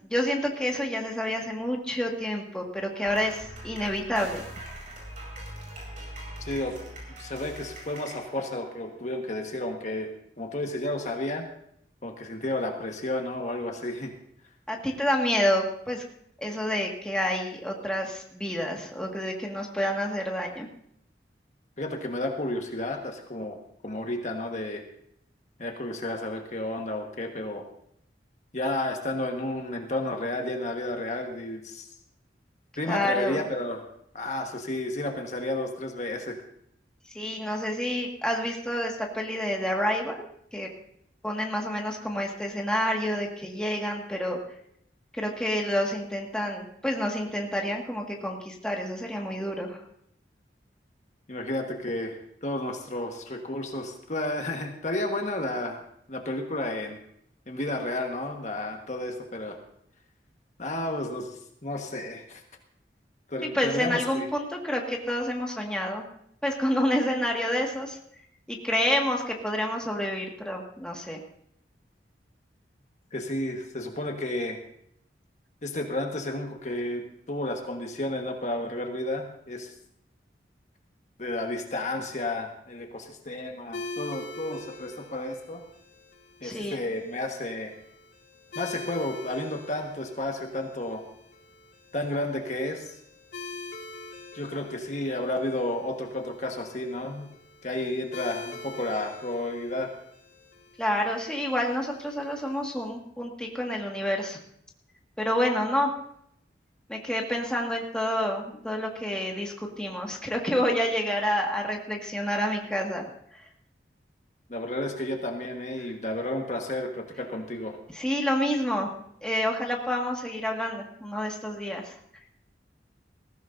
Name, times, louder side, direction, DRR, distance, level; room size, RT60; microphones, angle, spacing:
voice 1, 0.1-4.4 14.7-16.0 16.4-20.7 32.9-33.4 37.1-40.2 40.5-40.7 41.2-44.4 45.1-49.8 63.5-66.1 66.4-68.0 68.5-71.2 86.4-86.8 100.8-104.4 105.2-105.9 106.9-113.1 113.3-113.4 117.9-118.9 119.2-122.0, equal, 5° left, -1 dB, 1.8 m, -28 dB
sound 1, 3.1-9.0, right 1 dB, 45° right, 5.5 m, -42 dB
voice 2, 6.4-6.7 7.2-10.1 10.4-11.5 12.0-14.1 21.8-23.6 23.8-24.8 25.6-27.7 28.5-31.9 32.8-33.9 34.1-36.4 51.3-52.1 52.4-55.8 56.1-57.0 57.5-59.6 60.6-62.4 63.3-64.3 73.1-74.6 75.6-79.7 81.2-85.6 86.4-87.7 88.5-91.0 91.9-93.0 94.3-97.3 97.6-99.9 114.5-117.8, left 1 dB, 40° left, 3 dB, 1.4 m, -32 dB
sound 2, 83.7-102.9, left 3 dB, 75° left, 3.2 m, -45 dB
20.0 x 15.0 x 2.7 m, 0.70 s
head